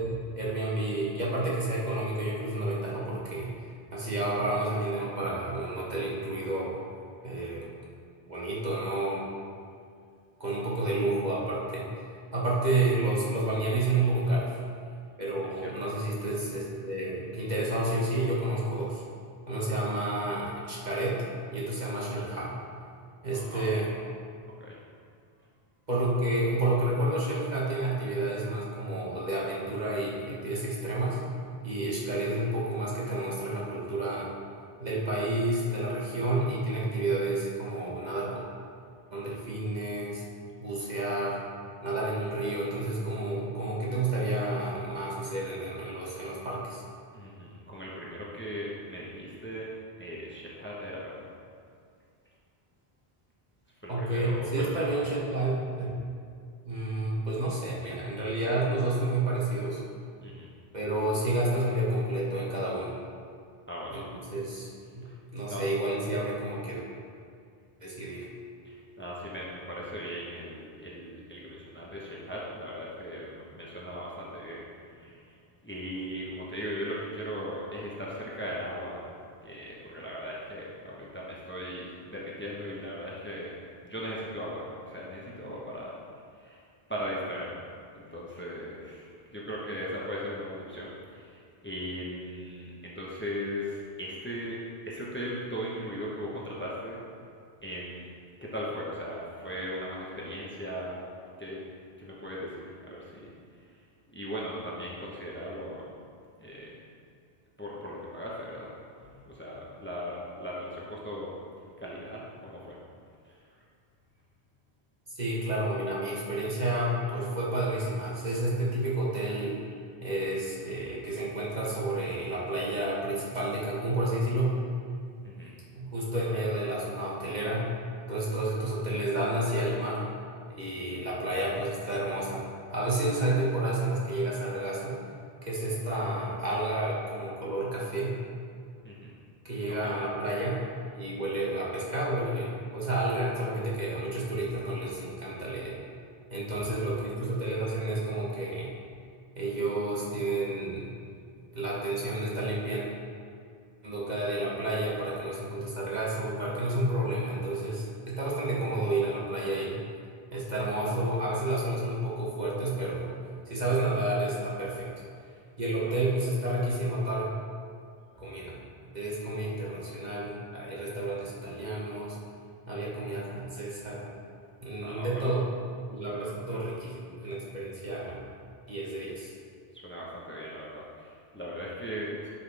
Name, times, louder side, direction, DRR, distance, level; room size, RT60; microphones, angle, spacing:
voice 1, 0.0-3.5 3.9-6.8 7.2-7.7 8.3-9.3 10.4-11.9 12.3-14.6 15.2-19.0 19.5-21.3 21.5-22.6 23.2-23.9 25.9-31.2 31.6-34.3 34.8-38.4 39.1-40.2 40.6-41.4 41.8-46.8 53.9-56.0 56.7-59.8 60.7-62.9 63.9-65.0 65.3-66.9 67.8-68.3 115.2-119.6 120.0-124.5 125.7-127.7 128.1-130.1 130.5-132.5 132.7-135.0 135.4-138.2 139.5-140.6 140.9-145.8 146.3-148.7 149.4-150.9 151.5-152.8 153.8-159.8 160.3-163.1 163.5-164.9 165.6-167.3 168.1-168.6 168.9-172.2 172.7-174.1 174.6-175.5 175.8-178.2 178.7-179.3, right 2 dB, 45° right, -5 dB, 1.6 m, -30 dB
voice 2, 23.3-23.7 24.6-24.8 47.1-49.7 50.0-51.3 53.8-55.2 60.2-60.5 63.7-64.1 65.0-65.2 65.5-65.6 68.6-75.4 75.6-79.1 79.4-83.6 83.8-85.9 86.3-87.6 87.9-94.6 94.9-97.0 97.6-98.1 98.4-101.0 101.4-101.6 102.0-103.6 104.1-105.9 106.4-106.8 107.6-111.3 111.8-112.8 113.2-113.6 125.2-125.5 138.8-139.1 139.7-140.0 146.6-147.0 165.3-165.4 165.9-166.0 174.8-175.3 176.0-176.6 179.7-182.3, equal, 10° left, -5 dB, 1.0 m, -38 dB
11.5 x 5.7 x 3.5 m, 2.3 s
omnidirectional pair, 1.0 m